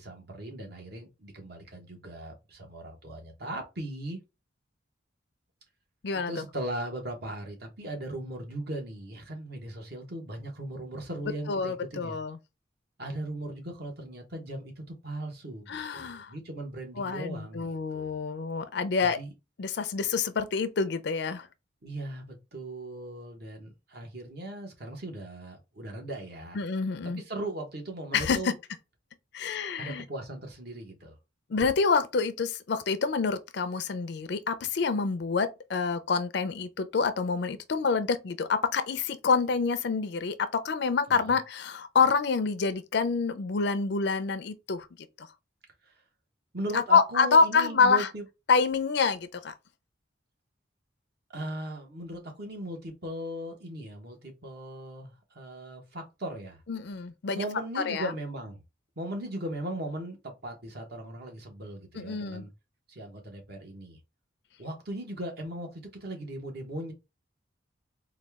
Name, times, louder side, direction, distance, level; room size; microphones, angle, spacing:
voice 1, 0.0-4.2 6.3-12.2 13.0-18.2 19.0-19.3 21.8-26.6 27.2-28.5 29.8-31.2 41.1-41.4 45.8-45.9 46.5-48.2 51.3-56.6 57.3-58.6 59.0-62.5 62.9-64.0 64.6-66.9, right 1 dB, 55° right, 1.2 m, -38 dB
voice 2, 11.5-12.4 15.7-16.3 17.0-19.2 19.6-21.5 26.5-27.2 28.1-28.4 29.3-30.0 31.5-44.9 45.2-45.3 46.7-48.1 48.5-49.5 56.7-57.5 57.8-58.1 61.9-62.4, left 5 dB, 60° left, 0.4 m, -27 dB
4.1 x 2.3 x 3.4 m
head